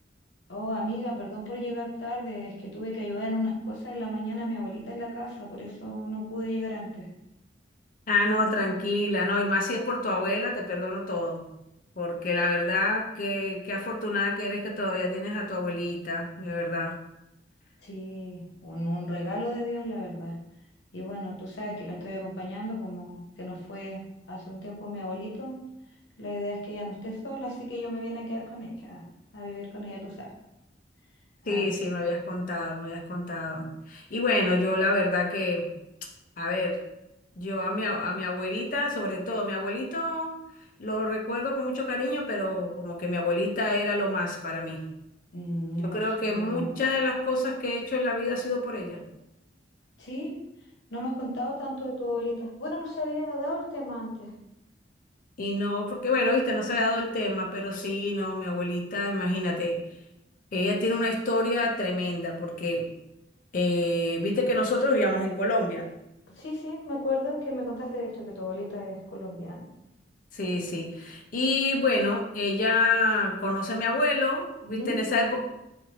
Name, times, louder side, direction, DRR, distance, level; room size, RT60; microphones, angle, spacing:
voice 1, 0.5-7.1 17.8-20.3 20.9-25.5 26.2-29.1 29.3-30.3 31.4-31.7 45.3-46.7 50.0-50.4 50.9-54.3 66.4-69.7 74.7-75.0, left 1 dB, 90° left, -2 dB, 0.9 m, -34 dB
voice 2, 8.1-11.5 12.0-17.0 31.5-35.7 36.4-36.8 37.4-40.3 40.8-44.9 45.7-49.1 55.4-59.8 60.5-62.9 63.5-66.0 70.3-75.4, left 2 dB, 50° left, 0 dB, 0.6 m, -27 dB
4.4 x 2.6 x 2.9 m, 0.88 s
head